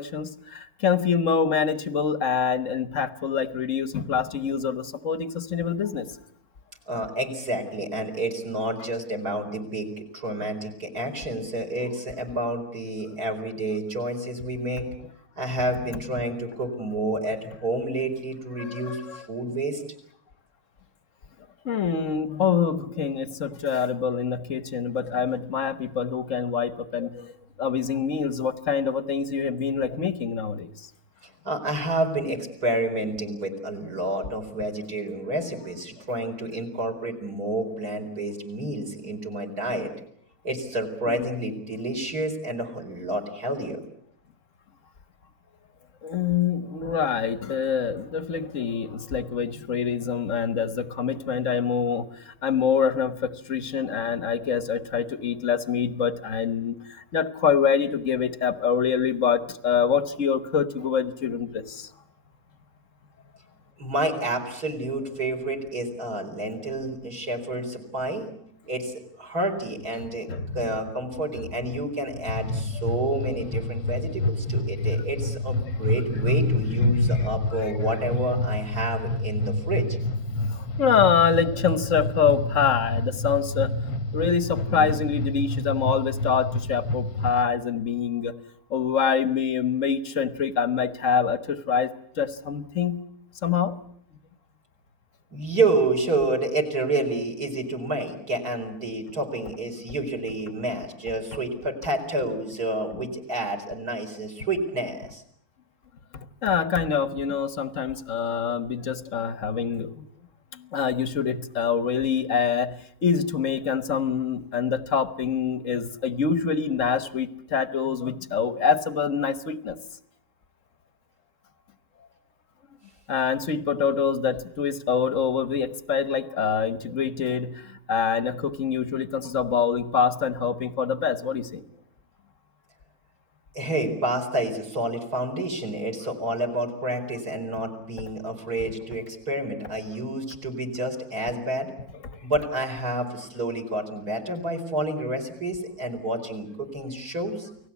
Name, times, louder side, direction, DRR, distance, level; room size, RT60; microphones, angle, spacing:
voice 1, 0.0-6.1 15.9-16.0 18.6-19.3 21.6-27.3 27.6-30.9 41.1-41.3 46.0-61.9 70.3-70.6 75.8-77.7 80.5-83.7 84.1-88.3 88.7-93.0 93.4-93.8 106.4-110.1 110.5-119.8 123.1-131.6 142.1-142.2, left 6 dB, 45° left, 13 dB, 1.3 m, -25 dB
voice 2, 6.9-14.9 15.4-19.8 31.4-39.9 40.4-43.8 63.8-68.3 68.7-70.3 70.5-79.9 84.7-84.9 95.3-105.2 133.5-141.7 142.2-147.5, right 1 dB, 55° right, 2 dB, 4.8 m, -29 dB
sound 1, 72.3-87.4, left 2 dB, 85° left, 1.9 m, -28 dB
29.0 x 19.0 x 8.3 m, 0.70 s
omnidirectional pair, 2.0 m